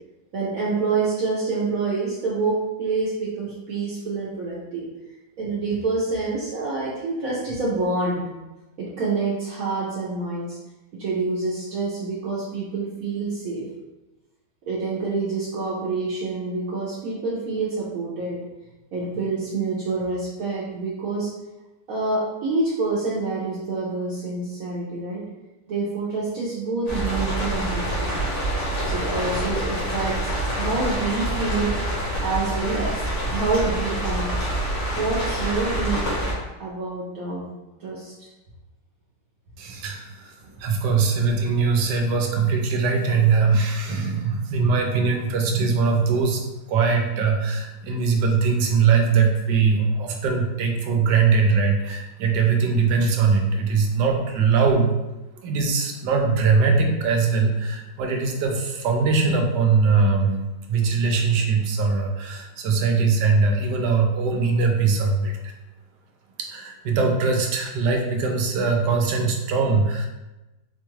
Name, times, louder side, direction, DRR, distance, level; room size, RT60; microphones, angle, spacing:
voice 1, 0.3-4.8 5.4-8.2 8.8-10.6 11.0-13.6 14.7-18.4 18.9-21.3 21.9-25.2 25.7-27.9 28.9-31.8 32.2-33.0 33.3-34.4 34.9-36.1 36.6-37.5 37.8-38.3, right 3 dB, 65° right, -7 dB, 1.0 m, -27 dB
sound 1, 26.9-36.3, right 1 dB, 80° left, 1.8 m, -26 dB
voice 2, 39.6-46.4 46.7-54.9 55.3-60.4 60.7-65.5 66.4-70.1, right 4 dB, 85° right, 2 dB, 1.2 m, -21 dB
4.3 x 2.4 x 3.0 m, 1.0 s
omnidirectional pair, 1.8 m